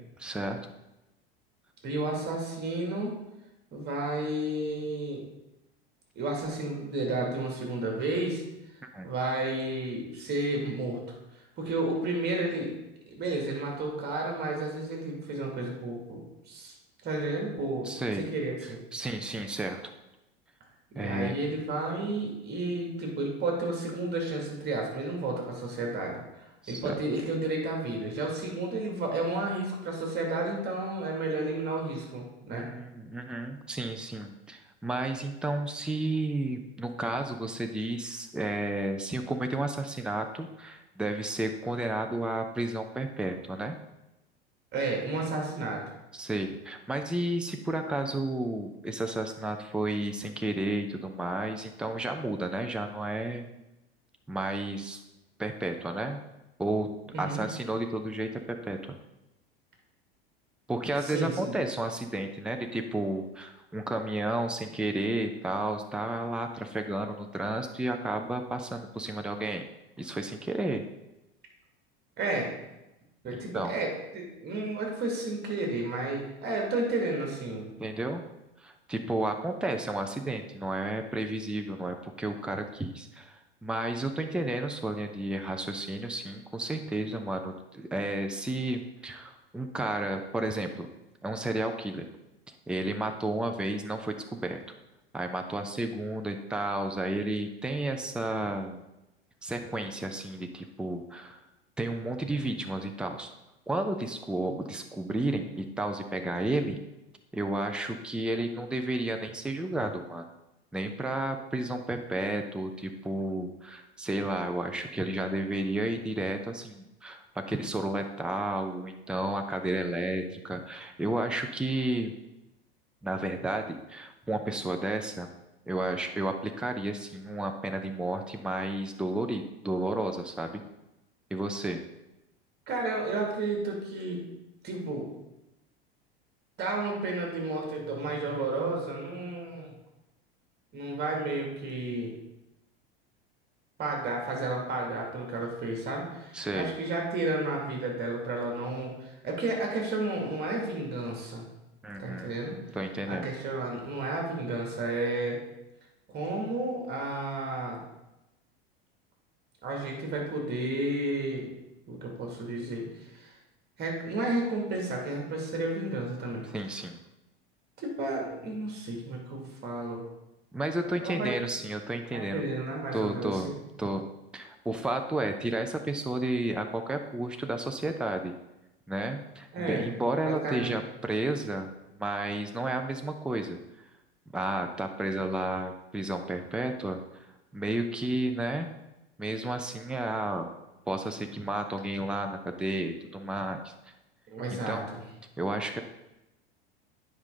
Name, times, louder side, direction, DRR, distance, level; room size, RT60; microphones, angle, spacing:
voice 1, 0.2-0.6 8.9-9.1 17.8-18.3 18.9-19.9 21.0-21.3 26.6-27.0 32.5-43.8 46.1-53.5 54.3-55.0 55.4-56.2 56.6-56.9 57.2-59.0 60.7-69.6 70.0-70.8 73.5-73.7 77.8-78.2 78.6-90.9 91.2-92.1 92.7-94.6 95.1-98.8 99.4-101.4 101.8-103.3 103.7-106.8 107.3-110.3 110.7-122.1 123.0-125.3 125.7-130.6 131.3-131.8 146.3-146.7 151.8-152.4 152.7-153.3 166.5-167.0 170.5-172.4 172.9-173.5 173.8-174.0 174.3-178.3 178.9-183.6 184.3-187.3 187.5-188.7 189.2-190.5 190.9-193.7 194.7-194.9 195.4-195.8, right 1 dB, 5° right, 5 dB, 0.6 m, -32 dB
voice 2, 1.8-3.1 3.7-5.2 6.2-8.4 9.0-11.0 11.6-12.7 13.1-16.2 16.5-16.7 17.0-18.8 20.9-32.7 44.7-45.8 57.1-57.4 61.0-61.6 72.2-72.5 73.2-77.7 132.7-134.2 134.6-135.1 136.6-139.7 140.7-142.2 143.8-151.4 152.0-152.6 153.1-155.4 156.1-157.8 159.6-161.5 161.9-163.4 163.8-166.5 167.8-170.0 171.0-171.4 172.1-173.6 179.5-179.9 180.2-180.8 194.3-194.8, right 2 dB, 35° right, 1 dB, 2.3 m, -32 dB
9.6 x 5.3 x 3.8 m, 0.94 s
figure-of-eight pair, 85°, 30 cm